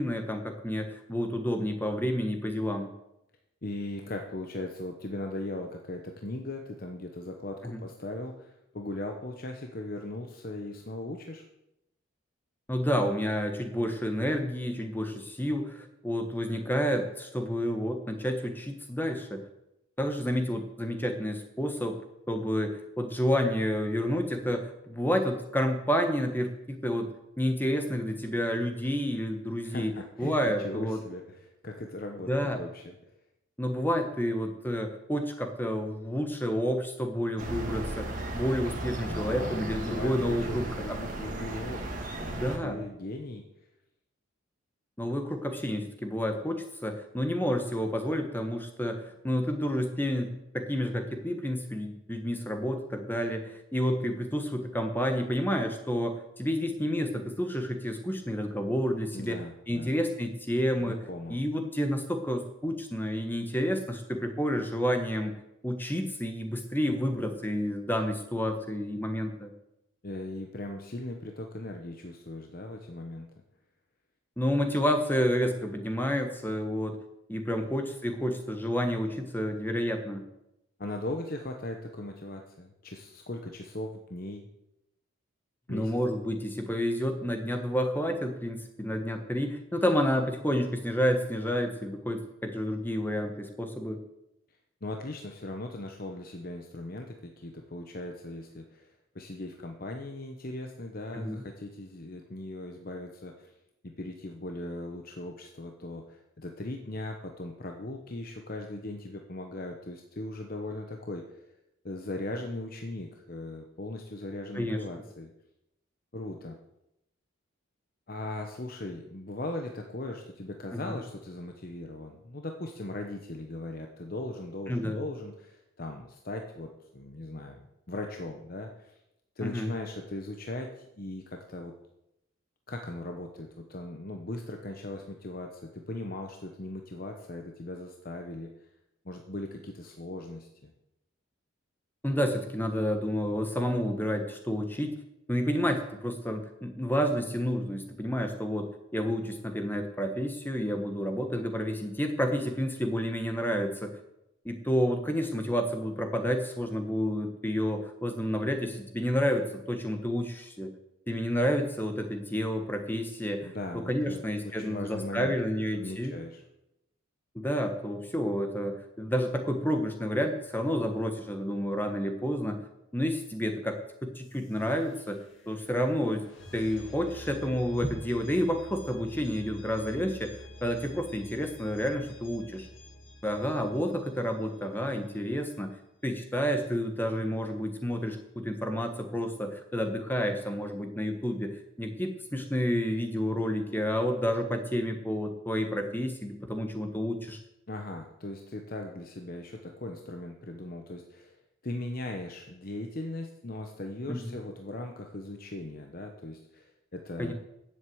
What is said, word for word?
там, как мне будет удобнее по времени и по делам. И как получается, вот тебе надоела какая-то книга, ты там где-то закладку Мгм. поставил, погулял полчасика, вернулся и снова учишь? Ну да, у меня чуть больше энергии, чуть больше сил вот возникает, чтобы вот начать учиться дальше. Также заметил вот замечательный способ, чтобы вот желание вернуть. Это бывает вот в компании, например, каких-то вот неинтересных для тебя людей или друзей. Бывает, Ничего вот, себе! Как это работает да. вообще? Но бывает, ты вот, э, хочешь как-то в лучшее общество более выбраться, более успешным человеком или в другой новый Слушай, круг об какой же гениальный, Да. какой гений. Новый круг общения всё-таки бывает хочется, но не можешь себе его позволить, потому что, ну, ты дружишь с теми, такими же, как и ты, в принципе, лю людьми с работы и так далее. И вот ты присутствуешь в этой компании, понимаешь, что тебе здесь не место. Ты слушаешь эти скучные разговоры для себя, Да, да. интересные темы, Знакомо. и вот те настолько скучно и неинтересно, что ты приходишь с желанием учиться и быстрее выбраться из данной ситуации и момента. Э, и прям сильный приток энергии чувствуешь, да, в эти моменты? Ну, мотивация резко поднимается, вот, и прям хочется и хочется, желание учиться невероятно. А надолго те хватает такой мотивации? Час сколько часов, дней? Ну, Месяцев? может быть, если повезет, на дня два хватит, в принципе, на дня три. Но там она потихонечку снижается снижается, и приходится искать уже другие варианты и способы. Ну, отлично, всё равно ты нашел для себя инструменты какие-то. Получается, если посидеть в компании неинтересной, да, Мгм. захотеть из от нее избавиться и перейти в более лучшее общество, то это три дня, потом прогулки еще каждый день тебе помогают. То есть ты уже довольно такой, э, заряженный ученик, э, полностью заряжен Конечно. мотивацией. Круто. А слушай, бывало ли такое, что тебе казалось, Мгм. что ты замотивирован? Ну, допустим, родители говорят: "Ты должен Ну должен да. должен там стать, вот, не знаю, врачом", да. Ты Мгм. начинаешь это изучать, и как-то вот как оно работает? Вот он ну, быстро кончалась мотивация, ты понимал, что это не мотивация, а это тебя заставили. Может, были какие-то сложности? Ну да, всё-таки надо, думаю, вот самому выбирать, что учить. Ну и понимать это просто н важность и нужность. Ты понимаешь, что вот я выучусь, например, на эту профессию, я буду работать в этой профессии. Те эта профессия, в принципе, более-менее нравится. И то вот, конечно, мотивация будет пропадать, сложно будет ее возобновлять, если тебе не нравится то, чему ты учишься. Тебе не нравится вот это дело, профессия, то, Да, конечно, это если тебя очень н важный момент, заставили на который ты нее идти подмечаешь. да, то всё, это даже такой проигрышный вариант ты всё равно забросишь, я думаю, рано или поздно. Но если тебе это как хоть чуть-чуть нравится, то всё равно ты хочешь этому это делать. Да и вопрос просто обучения идет гораздо легче, когда тебе просто интересно реально, что ты учишь. Ага, вот как это работает, ага, интересно. Ты читаешь, ты даже, может быть, смотришь какую-то информацию просто, когда отдыхаешь, там, может быть, на "Ютубе". Не какие-то смешные видеоролики, а вот даже по теме, по вот твоей профессии или по тому, чему ты учишь. Ага, то есть ты так для себя еще такой инструмент придумал. То есть ты меняешь деятельность, но остаешься Мгм. вот в рамках изучения, да? То есть Коне это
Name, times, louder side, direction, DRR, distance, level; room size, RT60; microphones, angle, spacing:
voice 1, 0.0-2.9 7.6-7.8 12.7-19.4 20.0-22.0 22.3-29.9 30.2-31.0 32.2-32.6 33.6-41.0 42.3-42.8 45.0-61.0 61.3-65.3 65.6-69.5 74.4-77.0 77.3-80.2 85.7-94.0 101.1-101.4 114.5-114.8 120.7-120.9 124.7-125.0 129.4-129.7 142.0-144.9 145.3-153.9 154.4-160.7 161.1-163.5 163.8-166.1 167.3-172.6 172.9-175.2 175.5-176.2 176.5-180.3 180.6-182.7 183.2-185.7 186.0-197.4 204.1-204.4 207.2-207.3, equal, 10° left, 6 dB, 1.2 m, -30 dB
voice 2, 3.6-11.4 29.6-33.0 39.1-43.4 59.1-59.9 60.8-61.4 70.0-73.3 77.6-77.7 80.8-84.5 85.7-86.0 94.8-103.5 103.8-111.4 111.8-115.3 116.1-116.6 118.1-127.6 127.9-129.0 129.4-131.7 132.7-138.5 139.0-140.7 163.4-165.3 165.7-166.4 197.7-201.4 201.6-207.3, left 1 dB, 45° left, 3 dB, 0.9 m, -39 dB
sound 1, 37.4-42.6, right 1 dB, 40° right, 1.9 m, -35 dB
sound 2, 174.2-185.0, equal, 60° left, 2.4 m, -49 dB
11.0 x 7.9 x 7.9 m, 0.86 s
head